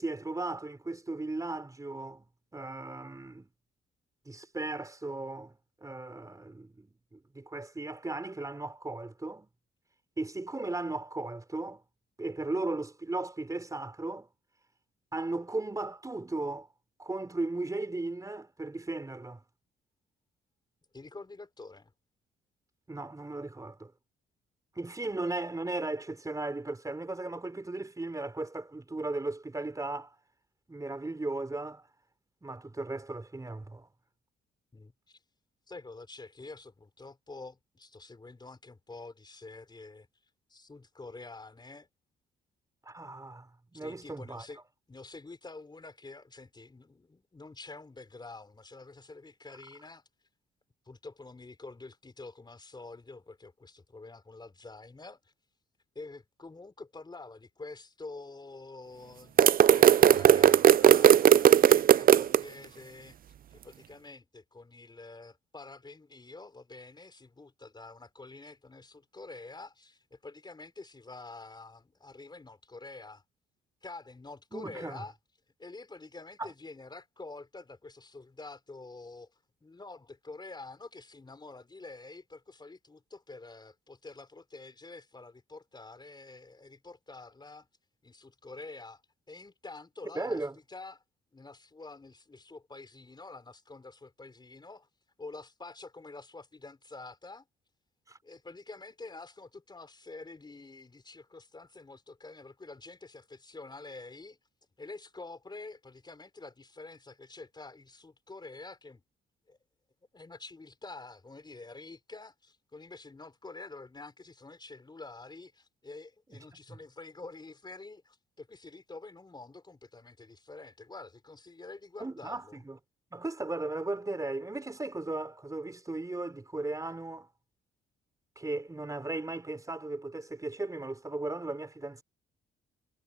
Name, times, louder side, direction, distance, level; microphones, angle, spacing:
voice 1, 0.0-2.3 2.5-3.5 4.3-9.5 10.2-11.8 12.2-14.3 15.1-16.7 17.0-19.4 22.9-23.9 24.8-30.1 30.7-31.9 32.4-33.9 42.8-44.5 74.5-75.0 76.4-76.5 90.1-90.5 98.1-98.2 116.3-116.4 116.7-116.8 122.0-122.8 123.1-127.3 128.4-132.0, right 2 dB, 15° right, 4.3 m, -36 dB
voice 2, 20.9-21.9 34.7-35.2 35.7-40.1 40.5-41.9 43.7-44.6 44.9-50.0 50.9-55.2 56.0-63.2 63.5-73.2 73.8-75.2 75.6-79.3 79.6-87.7 88.0-89.0 89.3-91.0 91.3-94.9 95.2-97.5 98.2-104.4 104.8-109.0 109.5-109.6 110.1-122.6, left 3 dB, 20° left, 3.7 m, -47 dB
sound 1, 59.4-62.4, right 10 dB, 45° right, 0.5 m, -18 dB
cardioid pair, 90°, 20 cm